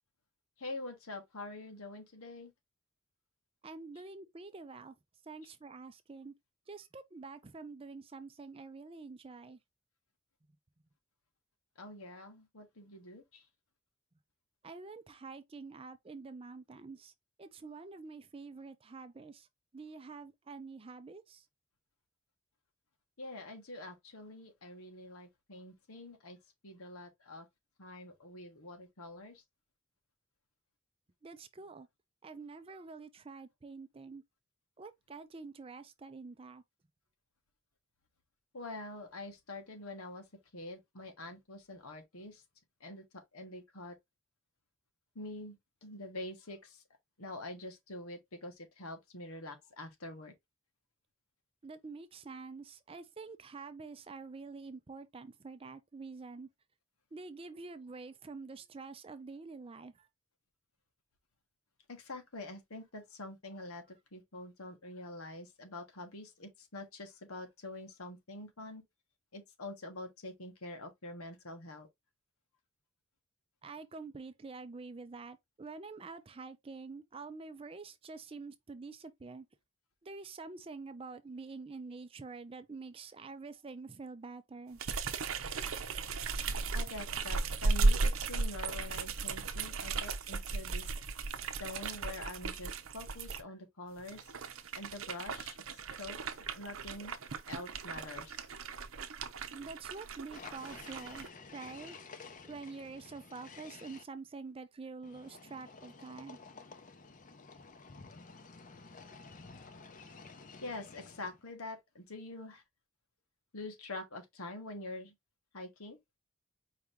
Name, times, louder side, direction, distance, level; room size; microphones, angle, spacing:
voice 1, 0.6-2.5 11.8-13.4 23.2-26.4 26.6-27.5 27.8-29.4 38.5-40.2 40.5-42.4 42.8-43.0 43.3-43.9 45.1-46.8 47.2-50.3 61.9-68.8 69.3-71.9 86.7-90.9 91.6-94.2 94.7-97.1 97.5-98.5 110.6-112.6 113.5-115.1 115.5-116.0, left 2 dB, 90° left, 1.4 m, -46 dB
voice 2, 3.6-4.9 5.3-6.3 6.7-9.6 14.6-17.1 17.4-19.5 19.7-21.4 31.2-31.9 32.2-34.2 34.8-36.6 51.6-56.5 57.1-60.1 73.6-79.5 80.0-84.8 99.5-102.0 102.4-106.4, right 4 dB, 25° right, 0.4 m, -47 dB
sound 1, 84.8-93.4 94.0-101.3, right 3 dB, 75° right, 0.7 m, -35 dB
sound 2, 100.3-104.0 105.0-111.4, left 4 dB, 35° left, 0.6 m, -52 dB
4.8 x 2.8 x 3.5 m
head